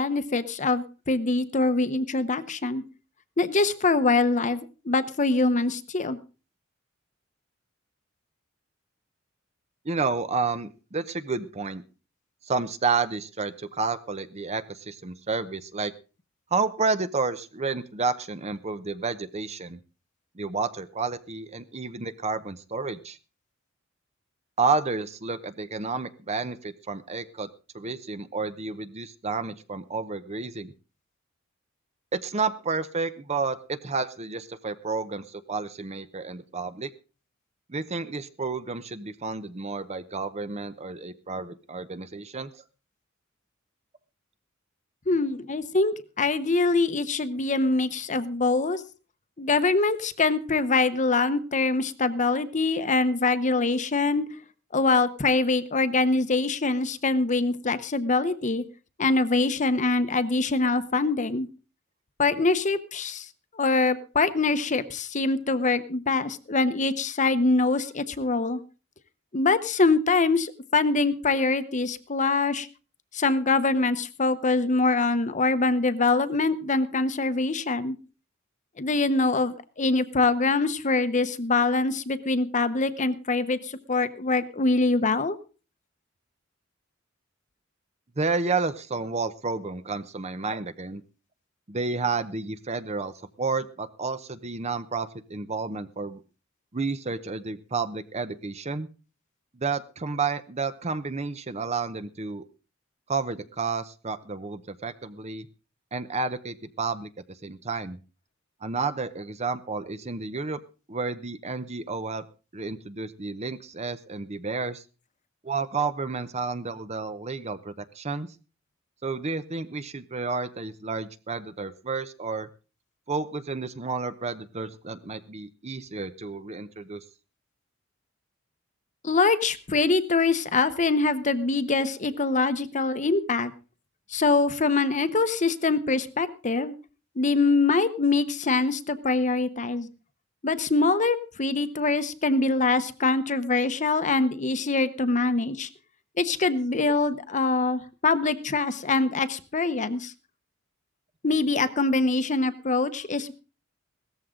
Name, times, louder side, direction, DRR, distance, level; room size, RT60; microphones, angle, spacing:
voice 1, 0.0-2.8 3.4-6.2 45.1-48.8 49.4-54.3 54.7-58.6 59.0-61.5 62.2-63.3 63.5-68.6 69.3-72.7 73.1-78.0 78.8-85.4 129.0-133.5 134.1-136.7 137.2-139.9 140.4-145.7 146.2-150.1 151.2-153.3, left 3 dB, 40° left, 12 dB, 0.9 m, -24 dB
voice 2, 9.8-11.8 12.5-15.9 16.5-19.8 20.3-23.2 24.6-27.5 27.7-30.7 32.1-36.9 37.7-42.5 88.2-91.0 91.7-96.2 96.7-98.9 99.5-102.4 103.1-105.5 105.9-107.1 107.4-108.0 108.6-110.6 110.9-112.2 112.5-114.8 115.4-118.3 119.0-122.5 123.1-127.0, right 4 dB, 35° right, 13 dB, 0.8 m, -30 dB
17.0 x 14.0 x 3.8 m, 0.34 s
head